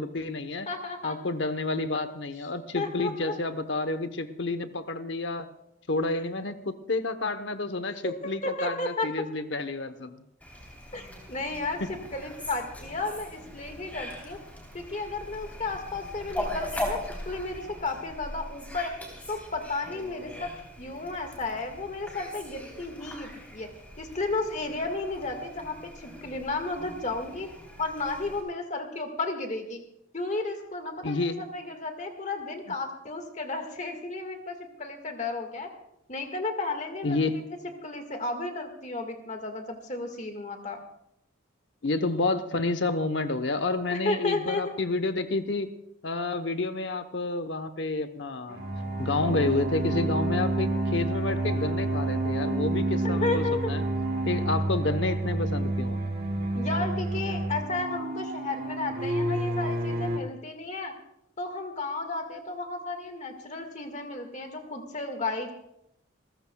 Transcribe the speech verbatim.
उड़ती नहीं है, आपको डरने वाली बात नहीं है। और छिपकली जैसे आप बता रहे हो कि छिपकली ने पकड़ लिया, छोड़ा ही नहीं। मैंने कुत्ते का काटना तो सुना, छिपकली का काटना सीरियसली पहली बार सुना। नहीं यार, छिपकली काटती है और मैं इसलिए ही डरती हूँ क्योंकि अगर मैं उसके आसपास से भी निकलती हूँ, छिपकली मेरे से काफी ज्यादा ऊपर, तो पता नहीं मेरे साथ क्यों ऐसा है, वो मेरे सर पे गिरती ही गिरती है। इसलिए मैं उस एरिया में ही नहीं जाती जहाँ पे छिपकली, ना मैं उधर जाऊंगी और ना ही वो मेरे सर के ऊपर गिरेगी। क्यों ही रिस्क लेना, पता मेरे सर पे गिर जाते हैं, पूरा दिन कांपते हूँ उसके डर से। इसलिए मेरे को छिपकली से डर हो गया है, नहीं तो मैं पहले नहीं डरती थी छिपकली से, अभी डरती हूँ अब इतना ज्यादा जब से वो सीन हुआ था। ये तो बहुत फनी सा मूवमेंट हो गया। और मैंने एक बार आपकी वीडियो देखी थी, आ, वीडियो में आप वहाँ पे अपना गांव गए हुए थे, किसी गांव में आप एक खेत में बैठ के गन्ने खा रहे थे। यार वो भी किस्सा मुझे सुनना है कि आपको गन्ने इतने पसंद क्यों? यार क्योंकि ऐसा है, हम तो शहर में रहते हैं, यहाँ ये सारी चीजें मिलती नहीं है, तो हम गाँव जाते हैं तो वहाँ सारी नेचुरल चीजें मिलती हैं जो खुद से उगाई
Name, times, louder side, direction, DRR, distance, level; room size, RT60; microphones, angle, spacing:
voice 1, 0.0-0.7 1.0-5.5 5.9-10.2 11.8-11.9 31.0-31.4 37.0-37.4 41.8-45.7 46.0-48.6 49.0-53.8 54.3-56.0, left 3 dB, 60° left, 9 dB, 0.9 m, -29 dB
voice 2, 0.7-1.2 2.8-3.3 8.0-9.1 10.9-14.4 14.7-17.0 17.2-18.9 19.3-20.5 20.8-23.7 24.0-27.5 27.8-29.8 30.1-35.7 36.1-37.2 37.8-40.8 43.9-44.6 53.0-53.7 56.6-60.9 61.4-65.5, left 3 dB, 35° left, 5 dB, 1.7 m, -33 dB
Fowl, 10.4-28.4, left 1 dB, 10° left, 3.3 m, -40 dB
sound 1, 48.5-60.2, right 2 dB, 50° right, 1.4 m, -29 dB
27.5 x 14.0 x 2.3 m, 0.80 s
head